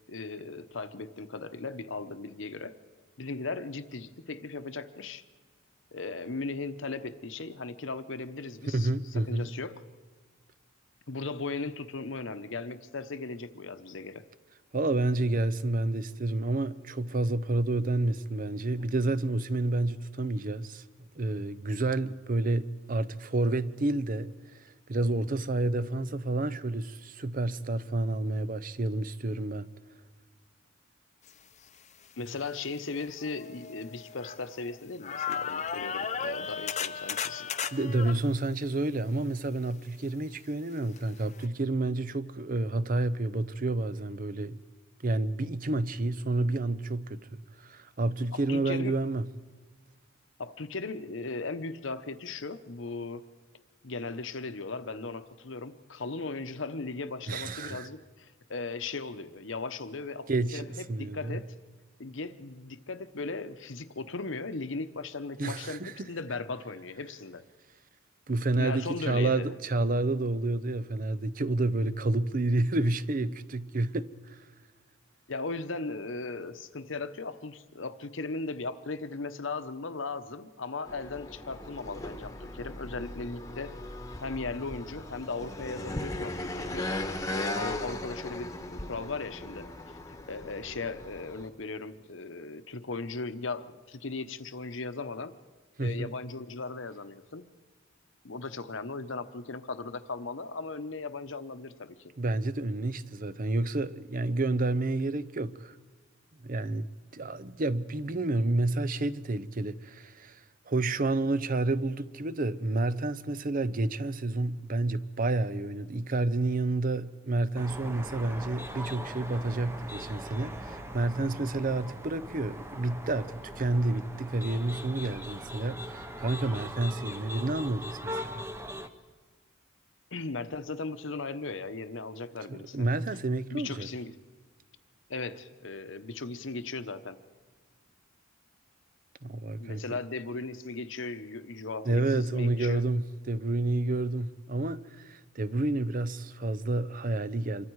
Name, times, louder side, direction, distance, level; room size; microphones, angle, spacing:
voice 1, 0.1-2.7 3.2-5.2 5.9-9.7 11.1-14.2 32.2-37.5 48.3-48.9 50.4-53.2 53.8-61.5 62.0-67.4 68.6-69.5 75.3-83.7 84.2-86.9 87.3-90.0 90.3-95.3 95.8-97.4 98.2-102.1 130.1-132.9 133.5-134.1 135.1-137.2 139.6-142.8, left 3 dB, 65° left, 1.0 m, -37 dB
voice 2, 8.7-9.5 14.7-20.8 21.2-29.7 37.7-44.6 45.0-49.3 57.3-57.9 60.3-61.4 65.4-66.1 68.3-74.4 95.8-96.1 102.2-105.8 106.4-110.4 110.7-128.4 132.5-133.9 139.2-139.8 141.8-147.7, right 2 dB, 45° right, 0.7 m, -30 dB
sound 1, 32.3-32.4 33.0-34.8 35.0-38.2 41.0-41.1 41.4-41.5, left 7 dB, 35° left, 0.7 m, -35 dB
sound 2, 80.9-91.5, left 1 dB, 15° left, 1.2 m, -38 dB
sound 3, 117.6-128.9, equal, 15° right, 0.9 m, -41 dB
26.5 x 23.5 x 4.8 m
head